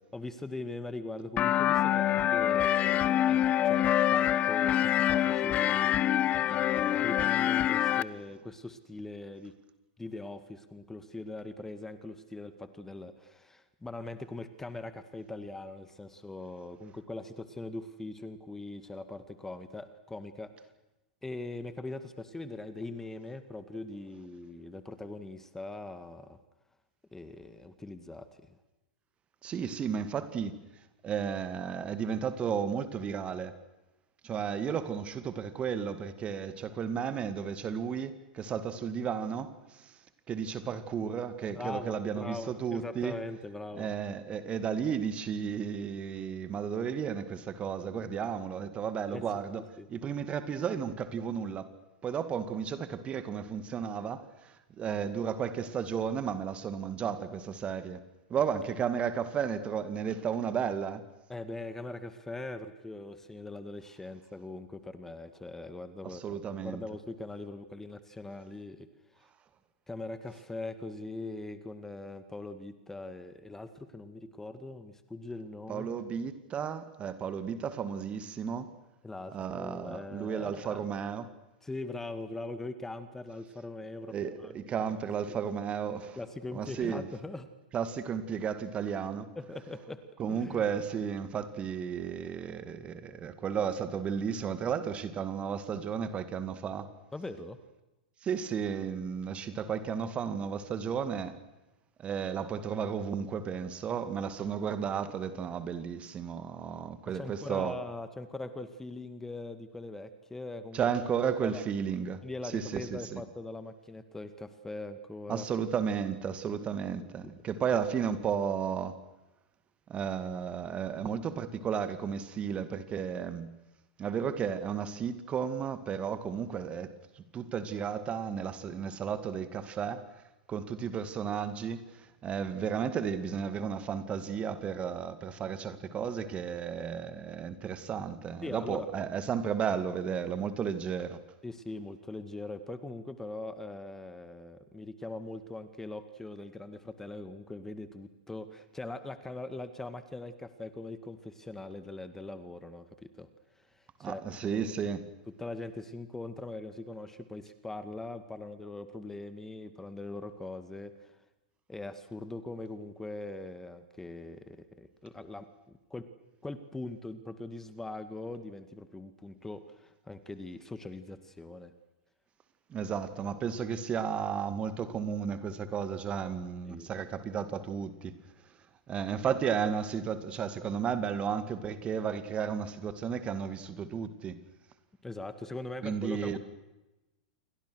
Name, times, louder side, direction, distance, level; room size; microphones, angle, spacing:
voice 1, 0.1-6.0 6.5-9.5 10.0-20.7 21.2-26.4 27.1-28.6 41.5-43.9 49.1-49.2 49.8-49.9 58.7-58.8 61.3-66.3 66.6-68.9 69.2-69.3 69.9-75.9 79.0-80.8 81.6-84.6 86.2-87.5 89.4-90.0 90.3-90.6 97.1-97.6 107.1-110.9 111.4-111.6 112.2-115.5 117.2-117.3 138.4-138.9 141.4-153.3 153.5-154.7 155.4-161.1 161.7-166.1 166.4-171.7 176.6-176.9 185.0-186.4, left 2 dB, 10° left, 2.1 m, -41 dB
sound 1, 1.4-8.0, left 12 dB, 35° left, 0.9 m, -26 dB
voice 2, 29.4-30.6 31.0-33.5 34.2-40.0 40.3-43.2 43.7-49.6 49.9-51.7 52.0-58.0 58.3-61.0 66.0-66.8 75.7-78.7 79.3-81.3 84.1-86.2 86.5-87.0 87.7-89.3 90.2-96.9 98.2-101.4 102.0-107.8 110.7-112.2 112.5-113.2 115.3-119.0 119.9-123.5 124.0-130.0 130.5-141.2 154.0-155.0 172.7-178.2 178.9-184.4 185.8-186.4, right 7 dB, 25° right, 2.3 m, -33 dB
29.0 x 24.0 x 6.5 m
figure-of-eight pair, 95°, 4 cm